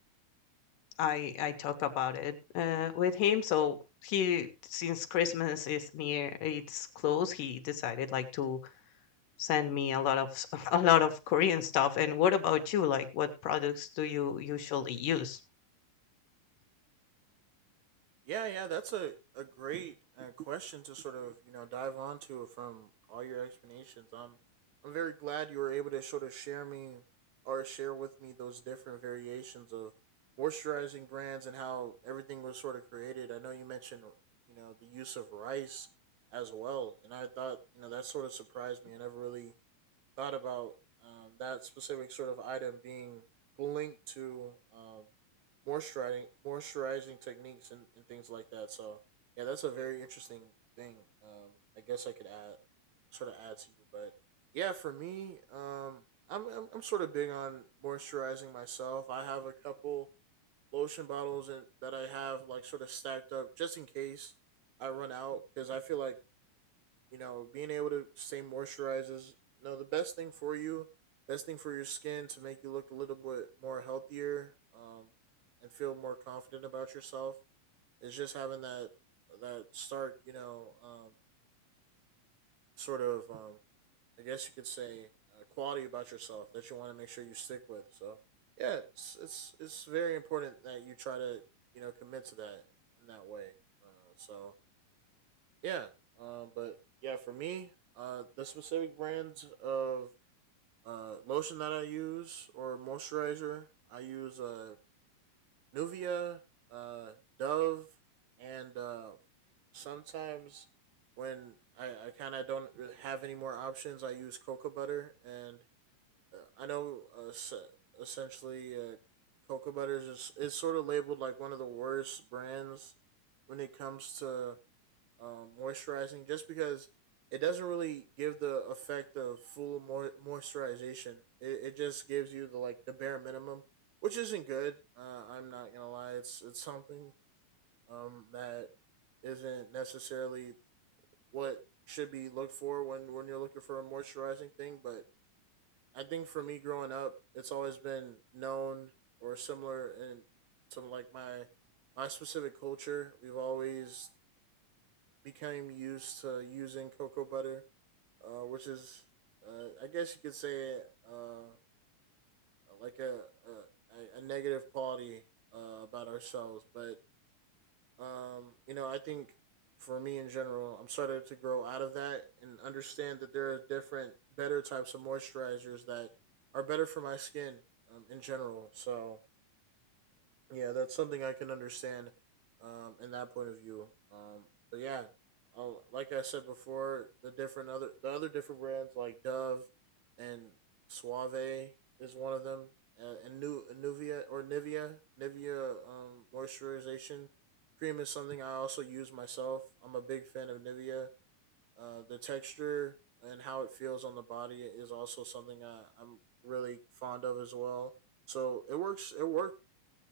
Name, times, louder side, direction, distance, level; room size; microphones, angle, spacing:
voice 1, 1.0-8.6 9.4-15.4, left 9 dB, 75° left, 2.8 m, -30 dB
voice 2, 18.3-24.4 24.8-27.0 27.5-29.9 30.4-34.1 34.5-35.9 36.3-39.5 40.2-40.8 41.0-43.2 43.6-45.1 45.7-49.0 49.4-50.5 50.8-52.6 53.1-54.1 54.5-56.0 56.3-60.1 60.7-64.3 64.8-66.2 67.1-69.4 69.6-70.9 71.3-75.1 75.6-77.4 78.0-78.9 79.3-81.1 82.8-83.6 84.2-88.2 88.6-91.4 91.8-92.6 93.0-93.5 93.8-94.5 95.6-95.9 96.2-96.8 97.0-100.1 100.9-104.8 105.7-106.4 106.7-107.9 108.4-109.2 109.7-110.7 111.2-115.6 116.3-119.0 119.5-122.9 123.5-124.6 125.2-126.9 127.3-133.6 134.0-137.1 137.9-138.7 139.2-140.6 141.3-141.6 141.9-145.0 145.9-148.9 149.2-150.2 150.7-151.5 152.0-154.1 155.3-157.6 158.2-159.0 159.4-161.6 162.7-165.2 165.5-167.0 168.0-169.3 169.8-174.1 174.4-176.1 176.5-177.6 177.9-179.2 180.5-182.1 182.6-184.5 184.7-185.1 185.5-189.6 190.2-190.5 190.9-191.7 192.0-192.7 193.0-197.3 197.8-201.1 201.8-202.9 203.2-206.2 206.4-207.9 208.3-209.5, right 9 dB, 75° right, 1.8 m, -40 dB
17.0 x 8.7 x 3.3 m
omnidirectional pair, 3.8 m